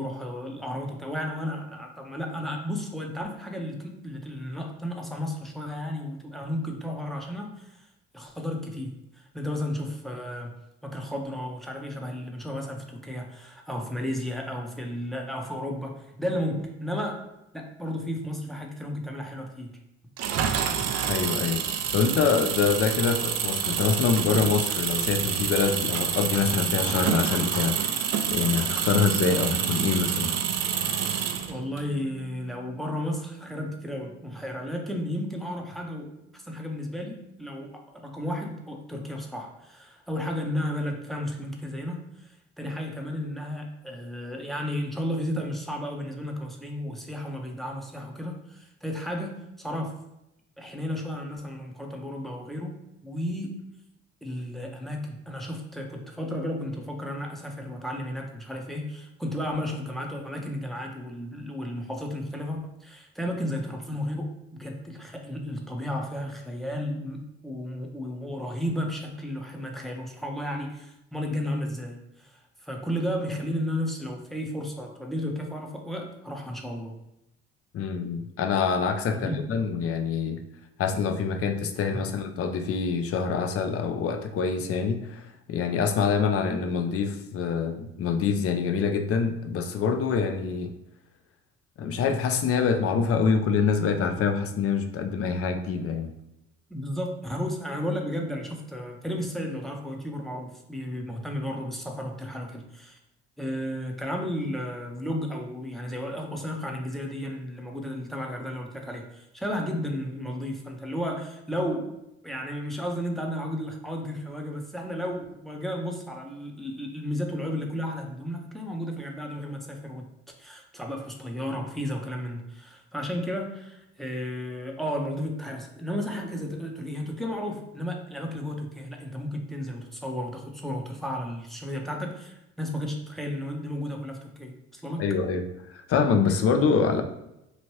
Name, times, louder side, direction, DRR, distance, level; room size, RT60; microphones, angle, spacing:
voice 1, 0.0-7.9 8.1-10.5 10.8-19.7 31.5-50.0 50.6-52.8 53.0-53.6 54.2-64.3 64.6-77.0 79.1-79.4 96.7-103.0 103.4-111.9 112.2-120.1 120.4-135.1, equal, ahead, 1 dB, 0.6 m, -33 dB
Engine, 20.2-31.8, right 8 dB, 60° right, 0.5 m, -28 dB
voice 2, 21.1-21.6 21.9-30.3 77.7-80.4 80.8-85.2 85.5-90.7 91.8-96.1 135.0-137.0, left 5 dB, 50° left, 7 dB, 0.5 m, -25 dB
sound 1, 28.9-35.3, right 14 dB, 85° right, 0.9 m, -40 dB
2.9 x 2.5 x 3.1 m, 0.87 s
supercardioid pair, 65°, 29 cm